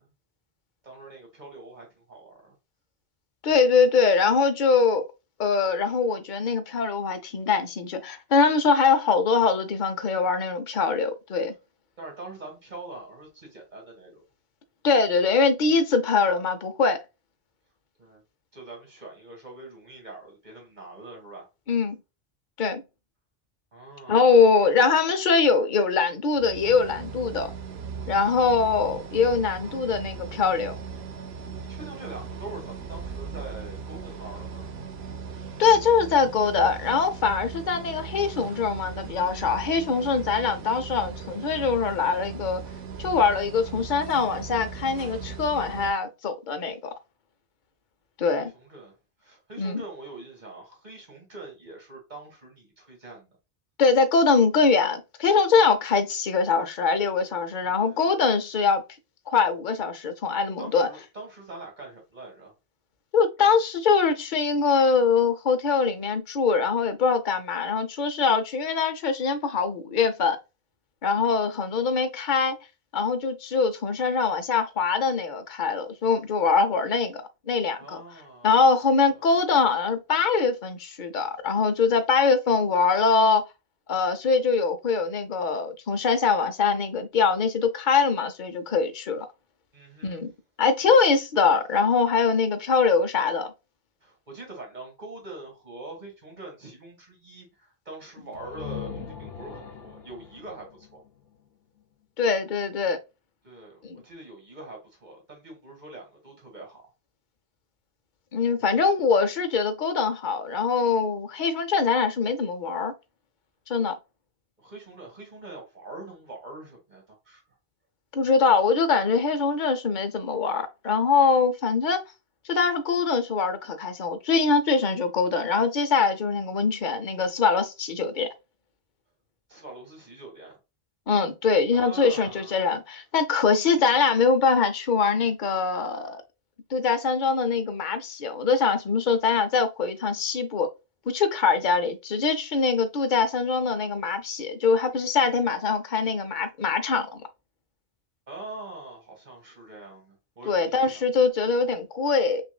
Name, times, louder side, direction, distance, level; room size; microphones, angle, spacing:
voice 1, 0.8-2.5 12.0-14.2 18.0-18.2 18.5-21.5 23.7-25.0 31.4-34.7 48.4-53.3 57.6-58.1 60.6-62.5 77.8-78.7 79.1-79.3 89.7-90.2 94.0-101.0 103.4-106.8 108.6-108.8 114.6-117.4 129.5-130.6 131.7-132.6 148.3-151.0, right 2 dB, 45° right, 1.8 m, -43 dB
voice 2, 3.4-5.0 5.4-11.5 14.8-17.0 21.7-22.0 22.6-22.8 24.1-27.5 28.1-30.8 35.6-42.6 43.0-46.8 48.2-48.5 49.6-49.8 53.8-58.8 59.3-60.9 63.1-70.4 71.0-72.6 72.9-78.0 78.4-83.4 83.9-89.3 90.0-90.3 90.6-93.5 102.2-103.0 103.8-104.0 108.3-112.9 113.7-114.0 118.1-122.0 122.4-128.3 131.1-136.2 136.7-140.7 141.1-147.2 150.5-152.4, left 5 dB, 55° left, 0.8 m, -23 dB
sound 1, 26.4-45.9, right 6 dB, 85° right, 0.9 m, -38 dB
sound 2, 98.3-102.1, left 7 dB, 80° left, 1.0 m, -41 dB
5.9 x 2.6 x 2.2 m
omnidirectional pair, 1.0 m